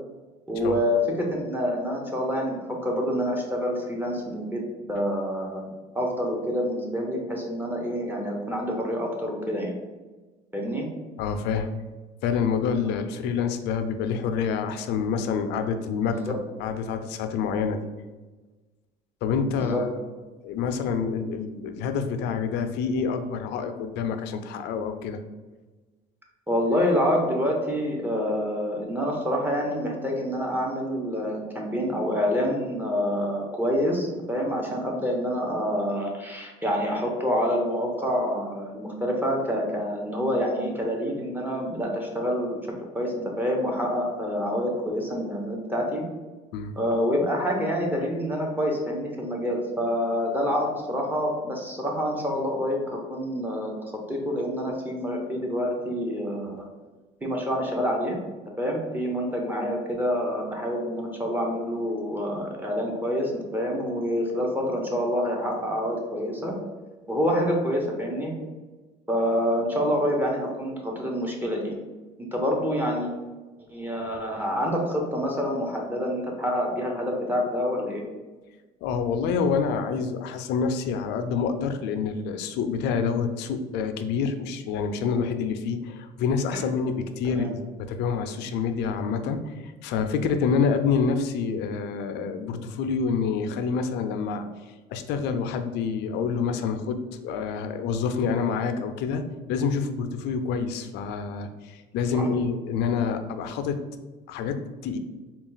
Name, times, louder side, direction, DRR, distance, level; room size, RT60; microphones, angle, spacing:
voice 1, 0.5-4.6 4.9-9.7 10.5-10.9 16.3-16.4 19.5-19.8 26.5-42.6 42.9-46.0 46.8-53.7 54.1-56.6 57.2-58.2 58.6-66.5 67.1-68.3 69.1-71.8 72.2-73.1 73.7-78.0 86.5-86.7 87.2-87.5 102.1-102.3, equal, 10° right, 0 dB, 0.9 m, -27 dB
voice 2, 11.2-11.7 12.2-17.9 19.2-19.9 20.4-25.2 46.5-46.7 78.8-87.6 87.9-94.4 94.9-99.2 99.5-103.8 104.3-105.0, left 5 dB, 70° left, 8 dB, 0.5 m, -27 dB
3.9 x 2.3 x 3.9 m, 1.2 s
supercardioid pair, 95°, 18 cm